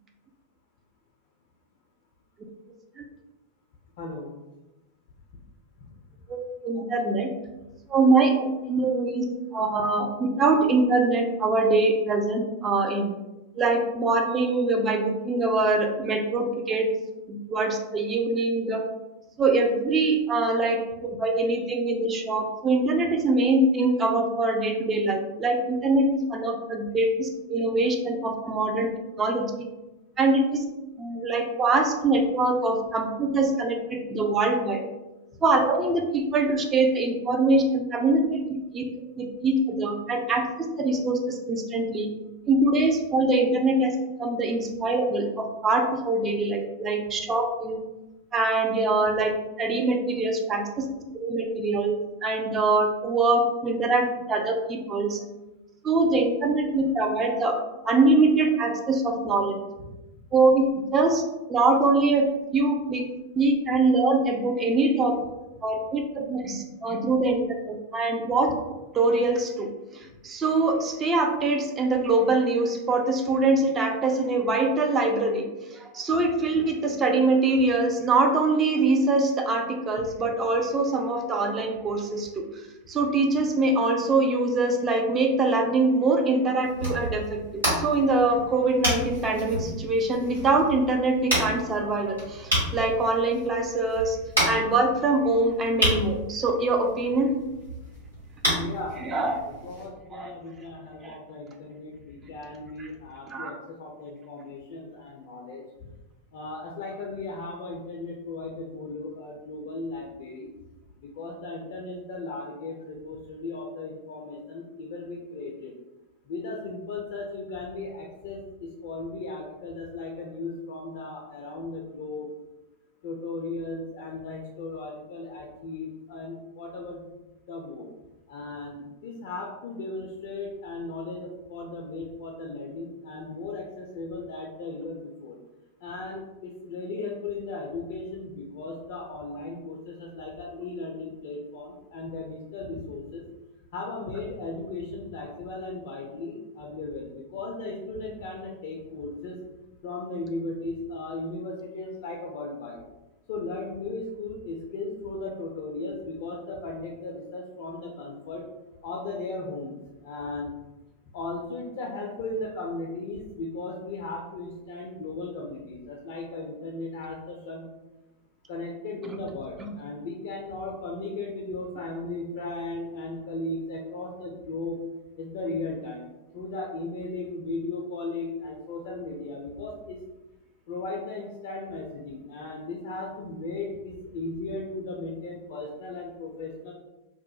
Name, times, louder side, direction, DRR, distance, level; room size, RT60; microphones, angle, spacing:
voice 1, 4.0-4.3 49.1-49.2 59.8-59.9 80.0-80.1 87.3-87.4 98.5-99.0 99.5-105.6 106.3-110.5 111.0-115.7 116.3-122.3 123.0-127.1 127.5-127.9 128.3-135.4 135.8-143.2 143.7-149.4 149.8-152.8 153.3-158.4 158.8-159.7 160.0-160.5 161.1-167.7 168.5-174.8 175.2-180.0 180.7-186.7, left 3 dB, 50° left, -1 dB, 0.4 m, -36 dB
voice 2, 6.6-7.3 7.9-9.3 9.5-13.1 13.6-16.9 17.3-18.8 19.4-28.9 29.2-29.5 30.2-30.6 31.0-34.8 35.4-38.8 39.2-42.1 42.5-47.8 48.3-49.3 49.6-50.9 51.1-52.0 52.2-55.2 55.8-57.6 57.8-59.5 60.3-61.2 61.5-62.3 62.5-63.1 63.3-65.2 65.6-68.5 68.9-75.5 75.7-82.4 82.9-94.2 94.5-97.3 99.0-99.4 100.1-100.3 101.0-101.2 103.3-103.5 169.0-169.2 169.6-169.7, right 2 dB, 25° right, 3 dB, 0.4 m, -23 dB
sound 1, 86.6-99.9, equal, 80° right, 1.2 m, -31 dB
2.3 x 2.1 x 2.8 m, 1.0 s
figure-of-eight pair, 90°, 0 cm